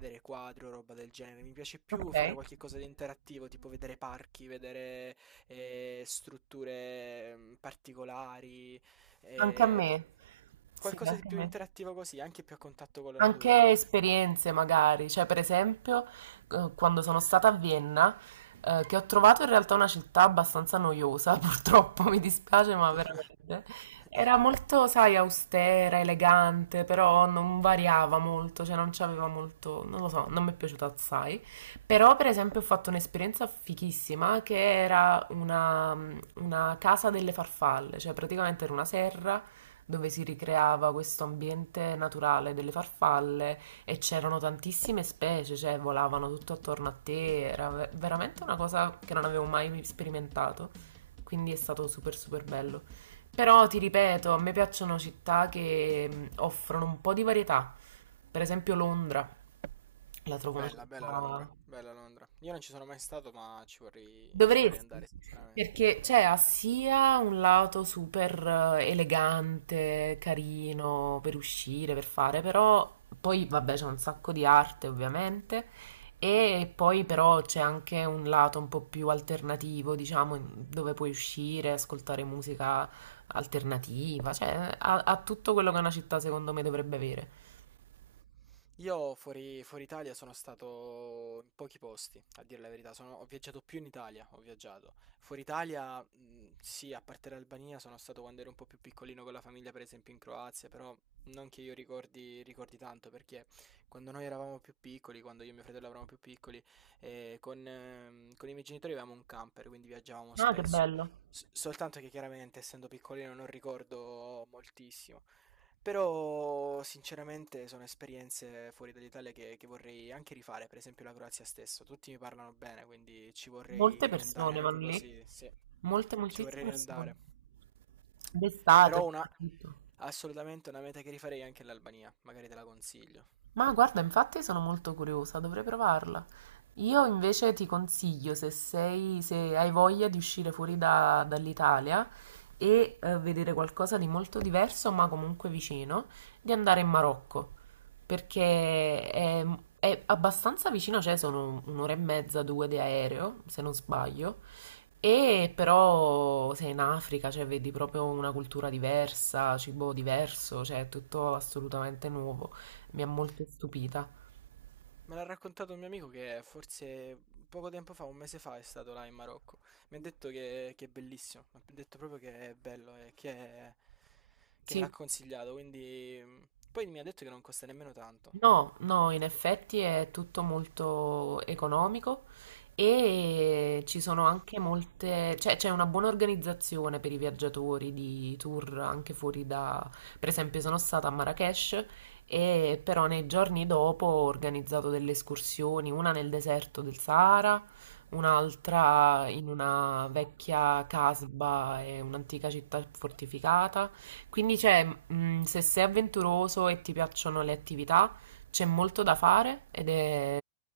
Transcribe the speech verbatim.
vedere quadri o roba del genere. Mi piace più Ok. fare qualche cosa di interattivo, tipo vedere parchi, vedere eh, strutture mm, particolari, Anche a eh, me. Sì, qualcosa di anche a più me. interattivo così, anche più a contatto con la natura. Anche esperienze magari, cioè per esempio eh, quando sono stata a Vienna, eh, che ho trovato in realtà una città abbastanza noiosa, purtroppo mi dispiace, ma veramente era molto, sai, austera, elegante, però non variava molto, cioè non c'aveva molto, non lo so, non mi è piaciuta assai. Però per esempio ho fatto un'esperienza fichissima che era una, una casa delle farfalle, cioè praticamente era una serra dove si ricreava questo ambiente naturale delle farfalle e c'erano tantissime specie, cioè volavano tutto attorno a te, era ve- veramente una cosa che non avevo mai sperimentato, quindi è stato super super bello. Però ti ripeto, a me piacciono città che mh, offrono un po' di varietà, per esempio Londra, la trovo una Bella, bella Londra, città. bella Londra. Io non ci sono mai stato, ma ci vorrei, ci vorrei andare Dovresti, sinceramente. perché cioè, ha sia un lato super eh, elegante, carino per uscire, per fare, però poi vabbè c'è un sacco di arte ovviamente e poi però c'è anche un lato un po' più alternativo, diciamo, in- dove puoi uscire, ascoltare musica alternativa, cioè ha, ha tutto quello che una città secondo me dovrebbe avere. Io fuori, fuori Italia sono stato in pochi posti, a dire la verità. Sono- ho viaggiato più in Italia, ho viaggiato. Fuori Italia, mh, sì, a parte l'Albania, sono stato quando ero un po' più piccolino con la famiglia, per esempio in Croazia, però non che io ricordi, ricordi tanto, perché quando noi eravamo più piccoli, quando io e mio fratello eravamo più piccoli, eh, con, ehm, con i miei genitori avevamo un camper, quindi viaggiavamo Ah, che spesso. bello. S- soltanto che chiaramente, essendo piccolino, non ricordo moltissimo. Però sinceramente sono esperienze fuori dall'Italia che, che vorrei anche rifare, per esempio la Croazia stesso. Tutti mi parlano bene, quindi ci Molte vorrei riandare persone anche vanno lì, così, sì, molte, ci vorrei moltissime persone. riandare. D'estate, Però una, soprattutto. assolutamente una meta che rifarei è anche l'Albania, magari te la consiglio. Ma guarda, infatti sono molto curiosa, dovrei provarla. Io invece ti consiglio, se sei, se hai voglia di uscire fuori da- dall'Italia e eh, vedere qualcosa di molto diverso, ma comunque vicino, di andare in Marocco, perché è, è abbastanza vicino, cioè sono un'ora e mezza, due di aereo, se non sbaglio, e però sei in Africa, cioè vedi proprio una cultura diversa, cibo diverso, cioè è tutto assolutamente nuovo. Mi ha molto stupita. Me l'ha raccontato un mio amico che forse poco tempo fa, un mese fa, è stato là in Marocco. Mi ha detto che, che è bellissimo, mi ha detto proprio che è bello e che, è- che me l'ha Sì, consigliato, quindi... Poi mi ha detto che non costa nemmeno tanto. no, no, in effetti è tutto molto economico e ci sono anche molte, cioè c'è una buona organizzazione per i viaggiatori di tour anche fuori da, per esempio sono stata a Marrakech e però nei giorni dopo ho organizzato delle escursioni, una nel deserto del Sahara, un'altra in una vecchia casba e un'antica città fortificata. Quindi c'è, mh, se sei avventuroso e ti piacciono le attività, c'è molto da fare ed è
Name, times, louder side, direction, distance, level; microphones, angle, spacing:
voice 1, 0.0-9.8 10.8-13.6 22.9-23.3 23.7-24.3 60.5-64.4 64.7-65.0 65.3-65.6 88.5-98.6 98.8-101.0 101.3-110.9 111.3-125.5 126.3-127.1 128.8-129.3 129.5-129.6 130.0-133.3 163.2-163.4 165.1-176.5 176.7-178.3, right 5 dB, 10° right, 0.7 m, -46 dB
voice 2, 9.4-10.0 11.0-11.5 13.2-50.7 51.3-57.7 58.3-59.3 60.3-60.7 61.0-61.5 64.3-65.0 65.6-72.9 73.2-87.3 110.4-111.1 123.7-125.0 125.8-127.1 128.3-128.9 133.6-136.5 136.8-147.5 148.1-164.1 174.7-174.9 178.4-210.4, right 13 dB, 65° right, 0.7 m, -29 dB
sound 1, 46.4-56.7, right 20 dB, 35° right, 3.2 m, -54 dB
supercardioid pair, 170°, 0 cm